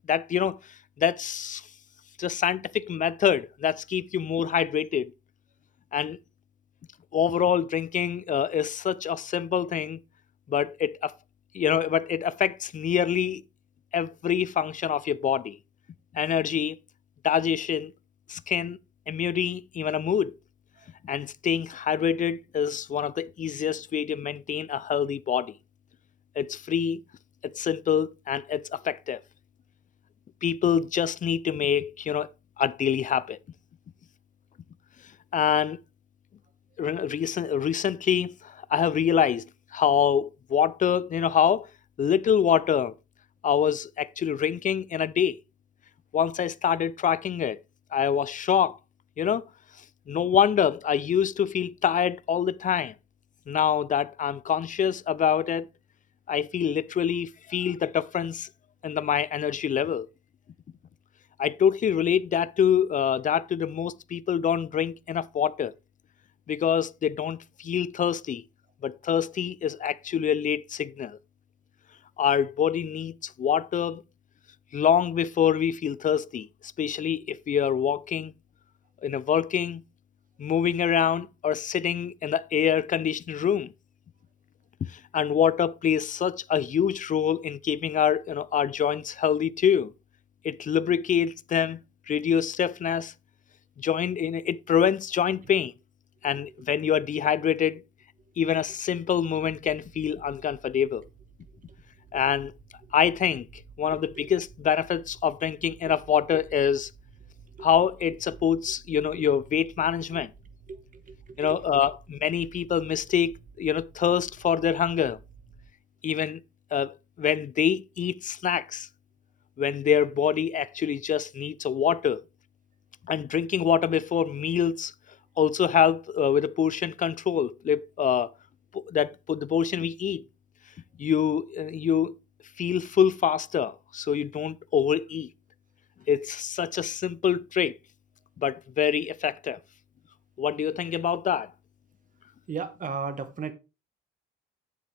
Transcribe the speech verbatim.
that, you know, that's the scientific method that's keep you more hydrated. And overall, drinking uh, is such a simple thing, but it aff- you know but it affects nearly every function of your body: energy, digestion, skin, immunity, even a mood. And staying hydrated is one of the easiest way to maintain a healthy body. It's free, it's simple, and it's effective. People just need to make, you know, a daily habit. And re- recent, recently I have realized how water you know how little water I was actually drinking in a day. Once I started tracking it, I was shocked. you know no wonder I used to feel tired all the time. Now that I'm conscious about it, I feel literally feel the difference in the my energy level. I totally relate that to uh, that to the most people don't drink enough water because they don't feel thirsty. But thirsty is actually a late signal. Our body needs water long before we feel thirsty, especially if we are walking, in a working, moving around, or sitting in the air conditioned room. And water plays such a huge role in keeping our you know our joints healthy too. It lubricates them, reduces stiffness, joint in it prevents joint pain. And when you are dehydrated, even a simple movement can feel uncomfortable. And I think one of the biggest benefits of drinking enough water is how it supports you know your weight management. you know uh, many people mistake you know thirst for their hunger, even uh, when they eat snacks, when their body actually just needs a water. And drinking water before meals also help uh, with the portion control, like, uh, po- that po- the portion we eat, you uh, you feel full faster, so you don't overeat. It's such a simple trick, but very effective. What do you think about that? Yeah, uh, definitely.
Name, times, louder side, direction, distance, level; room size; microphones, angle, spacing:
voice 1, 0.1-0.6 1.0-1.7 2.2-5.1 5.9-6.2 7.1-10.0 10.5-11.1 11.5-13.4 13.9-15.6 16.1-16.8 17.2-17.9 18.3-18.8 19.1-20.3 21.0-25.5 26.4-27.0 27.4-29.2 30.4-32.3 32.6-33.4 35.3-35.8 36.8-39.4 39.7-41.7 42.0-42.9 43.4-45.4 46.1-47.6 47.9-48.8 49.2-49.4 50.1-52.9 53.5-55.7 56.3-58.5 58.8-60.1 61.4-65.7 66.5-68.4 68.8-71.2 72.2-74.0 74.7-78.3 79.0-79.8 80.4-83.7 84.9-89.9 90.4-91.8 92.1-93.1 93.8-95.7 96.2-97.8 98.4-101.0 102.1-102.5 102.9-103.5 103.8-106.9 107.6-110.3 111.4-115.2 116.0-116.4 116.7-118.9 119.6-122.2 123.1-124.9 125.4-128.3 128.7-130.2 131.0-132.1 132.6-135.3 136.1-137.8 138.4-139.6 140.4-141.5, left 8 dB, 40° left, 0.5 m, -25 dB
sound 1, 99.3-115.7, right 5 dB, 65° right, 1.6 m, -52 dB
voice 2, 103.9-104.3 105.8-106.0 106.3-106.4 107.6-107.7 109.0-109.1 110.1-110.2 110.7-111.6 142.5-143.5, right 5 dB, 40° right, 1.4 m, -36 dB
9.3 x 7.2 x 3.4 m
cardioid pair, 90°, 20 cm